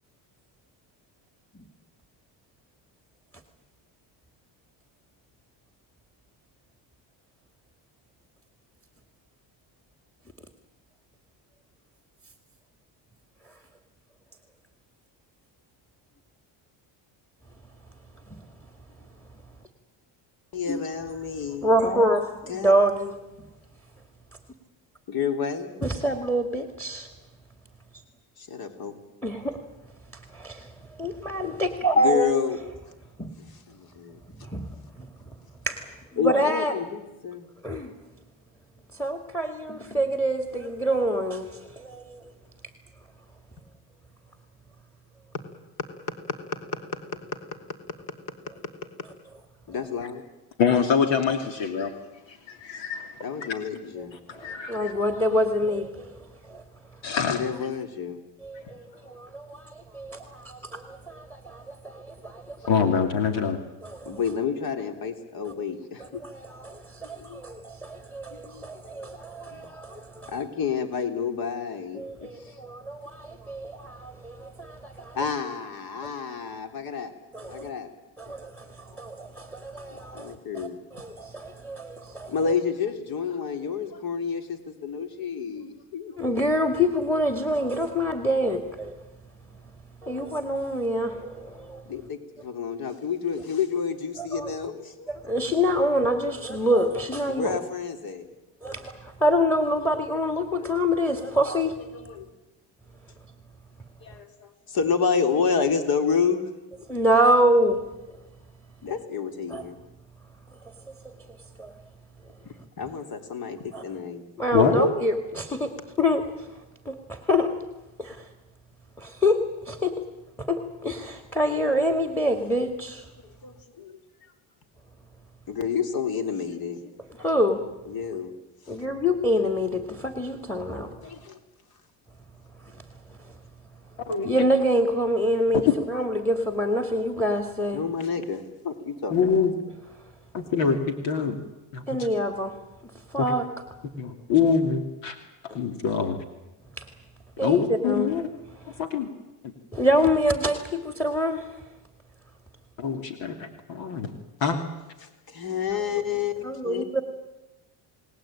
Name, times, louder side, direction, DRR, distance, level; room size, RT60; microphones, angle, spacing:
voice 1, 20.5-21.7 22.5-23.1 25.1-25.7 28.4-29.0 32.0-32.6 33.7-34.2 36.2-37.5 49.7-50.2 53.2-54.1 57.2-58.2 64.1-66.2 67.0-67.4 68.3-69.1 69.5-69.7 70.3-72.6 75.1-77.1 77.5-77.9 79.9-80.8 82.3-86.2 91.9-95.1 97.3-98.3 100.5-100.7 101.9-102.3 104.0-106.4 108.8-109.8 112.4-114.2 123.2-124.0 125.5-126.9 127.2-127.3 127.9-128.3 128.6-128.8 131.0-131.4 135.9-136.0 137.7-139.3 155.0-157.0, left 6 dB, 50° left, 7 dB, 3.6 m, -30 dB
voice 2, 21.6-23.1 25.8-27.1 29.2-29.6 30.3-30.7 31.0-32.3 33.2-33.3 34.5-35.1 35.7-35.9 36.2-36.7 37.6-37.9 39.0-42.2 54.3-56.2 56.5-56.6 58.4-62.6 63.8-64.2 66.1-70.3 72.0-75.2 77.3-77.7 78.2-82.3 86.2-88.9 90.0-91.8 94.2-94.5 95.1-97.6 98.6-101.8 106.9-107.8 109.5-109.6 111.6-111.7 113.7-113.8 114.4-116.5 116.9-117.6 118.0-118.2 119.0-120.0 120.4-123.0 127.2-127.6 128.7-130.9 134.2-137.8 141.9-142.6 143.1-143.5 146.8-146.9 147.4-148.1 149.7-151.5 156.4-157.0, equal, 5° left, 7 dB, 2.2 m, -26 dB
voice 3, 50.6-51.9 52.3-53.5 54.3-54.9 57.0-57.4 62.7-63.6 114.5-114.9 134.1-134.3 135.5-135.7 139.1-139.5 140.3-141.4 141.7-141.8 143.2-143.3 144.0-145.1 145.4-146.2 147.4-148.2 148.8-149.1 152.8-154.1 154.4-154.6, left 6 dB, 75° left, 6 dB, 2.8 m, -24 dB
29.0 x 19.5 x 8.9 m, 1.1 s
cardioid pair, 120°, 46 cm